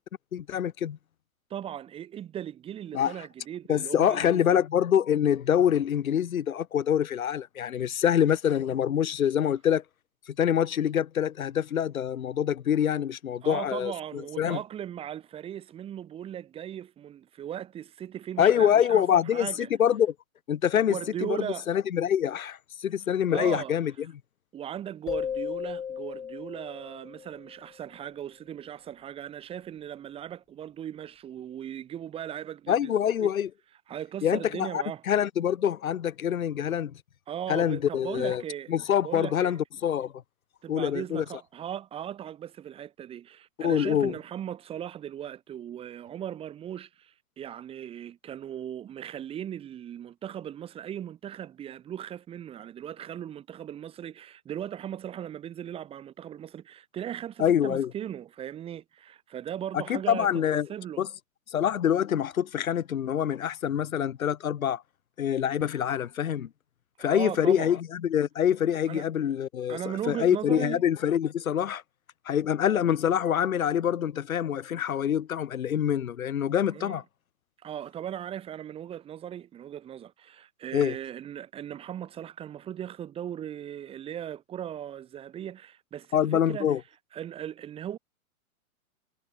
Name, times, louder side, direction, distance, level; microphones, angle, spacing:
voice 1, 0.3-1.0 2.9-3.1 3.7-9.8 10.3-13.9 14.4-14.6 18.4-20.1 20.5-21.4 21.7-23.9 32.7-33.5 34.2-36.9 37.5-38.4 38.7-40.1 40.7-41.2 43.6-44.1 57.4-57.9 59.7-60.7 61.0-61.1 61.5-64.8 65.2-66.5 67.0-69.8 70.1-71.8 72.3-77.0 80.7-80.9 86.1-86.8, left 9 dB, 70° left, 7.7 m, -25 dB
voice 2, 1.5-4.6 13.4-19.7 20.7-21.7 23.3-23.7 24.5-32.9 33.2-33.3 33.9-35.0 37.3-38.7 39.0-39.6 40.6-61.1 67.0-67.8 68.9-69.1 69.7-70.8 76.7-77.0 77.6-86.8 87.1-88.0, right 10 dB, 15° right, 7.4 m, -38 dB
sound 1, 25.1-27.7, left 8 dB, 10° left, 1.9 m, -35 dB
hypercardioid pair, 175°, 43 cm